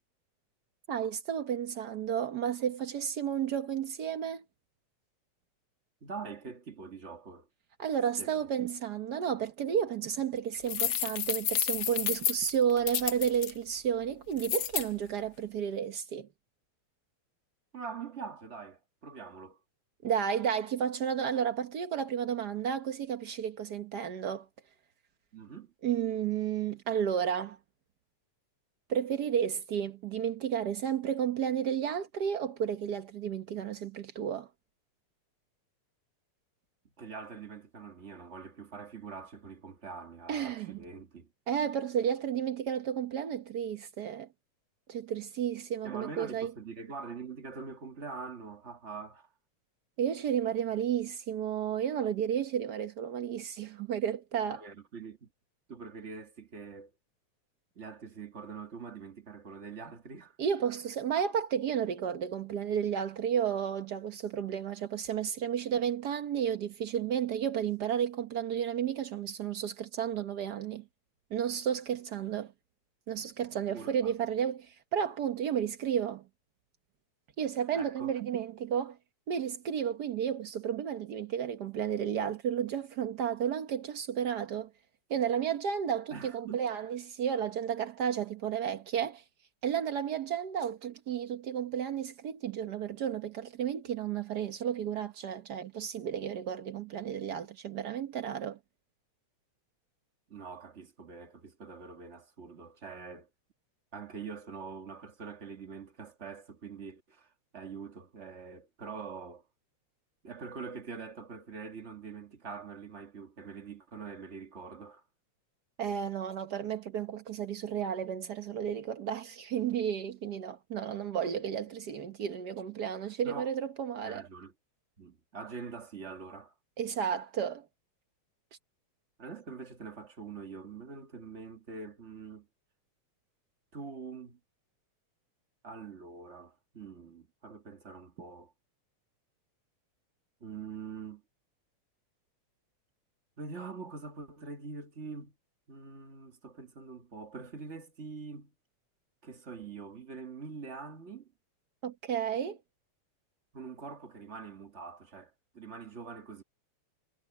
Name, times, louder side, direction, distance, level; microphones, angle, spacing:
voice 1, 0.9-4.4 7.8-16.3 20.0-24.5 25.8-27.6 28.9-34.5 40.3-40.8 41.5-44.3 44.9-46.5 50.0-54.6 60.4-70.8 71.3-72.5 73.1-76.2 77.4-79.0 79.3-84.7 85.1-89.2 89.6-98.6 115.8-124.2 126.8-127.7 151.8-152.6, right 8 dB, 80° right, 0.9 m, -32 dB
voice 2, 6.0-7.5 8.2-8.5 17.7-19.6 25.3-25.7 37.0-41.3 45.8-49.3 54.5-55.3 55.7-56.9 57.7-60.4 73.7-74.1 77.7-78.4 86.1-86.7 100.3-103.3 103.9-109.4 110.2-115.0 123.2-123.5 124.0-124.5 125.0-126.5 129.2-132.5 133.7-134.4 135.6-138.5 140.4-141.2 143.4-145.3 145.7-148.5 149.2-151.3 153.5-156.4, right 5 dB, 30° right, 1.6 m, -44 dB
sound 1, 10.7-13.5 14.4-14.9, left 9 dB, 60° left, 1.8 m, -30 dB
omnidirectional pair, 3.3 m